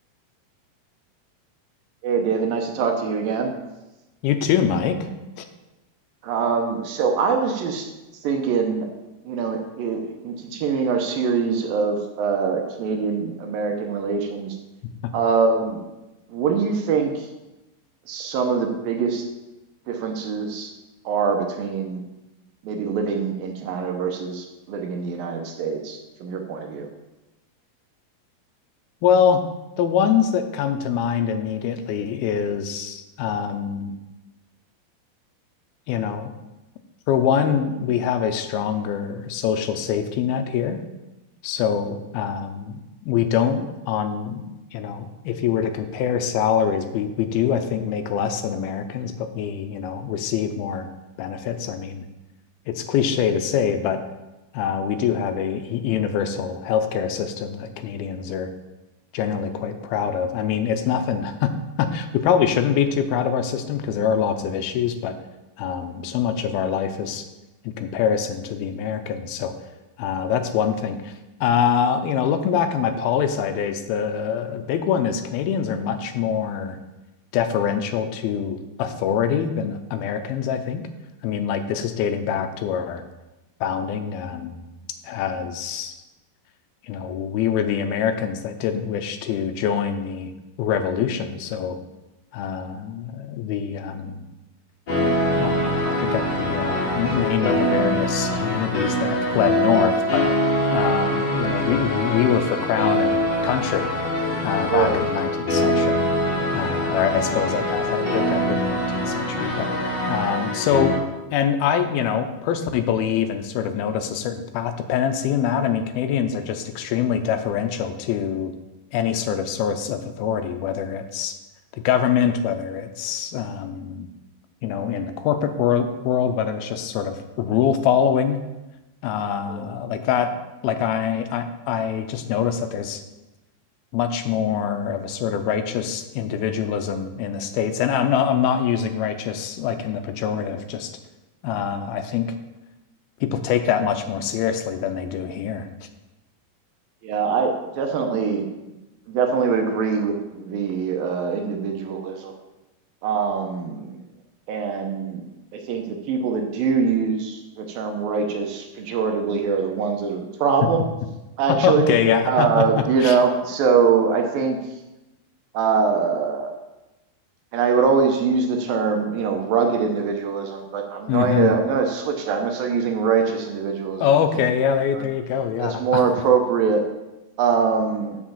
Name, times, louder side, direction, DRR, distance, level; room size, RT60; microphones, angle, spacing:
voice 1, 2.0-3.5 6.2-7.9 8.2-8.9 9.2-14.6 15.1-15.8 16.3-17.3 18.1-19.3 19.9-20.7 21.1-22.0 22.6-26.9 104.7-104.9 129.5-129.6 147.0-148.8 149.1-152.3 153.0-154.0 154.5-160.9 161.4-161.9 162.3-164.6 165.5-166.5 167.5-174.1 175.0-175.1 175.6-176.8 177.4-178.2, right 5 dB, 75° right, 4 dB, 2.4 m, -23 dB
voice 2, 4.2-5.1 5.4-5.5 15.0-15.1 29.0-29.4 29.8-34.0 35.9-36.3 37.1-40.8 41.4-44.4 44.7-50.9 51.2-52.1 52.7-54.0 54.5-58.5 59.1-61.5 61.8-65.2 65.6-67.2 67.6-69.5 70.0-71.1 71.4-76.8 77.3-80.8 81.2-83.0 83.6-84.7 85.0-86.0 86.9-90.3 90.6-91.8 92.3-94.2 95.4-100.2 100.7-103.9 104.4-106.0 106.5-109.7 110.1-110.9 111.3-118.5 118.9-121.4 121.8-124.1 124.6-128.4 129.0-130.3 130.6-133.0 133.9-140.9 141.4-142.4 143.2-145.9 161.5-162.6 163.0-163.2 171.1-171.6 174.0-176.0, left 8 dB, 80° left, 8 dB, 2.4 m, -24 dB
sound 1, 94.9-111.0, left 1 dB, 30° left, 3.0 m, -23 dB
7.4 x 6.3 x 7.2 m, 1.0 s
omnidirectional pair, 4.6 m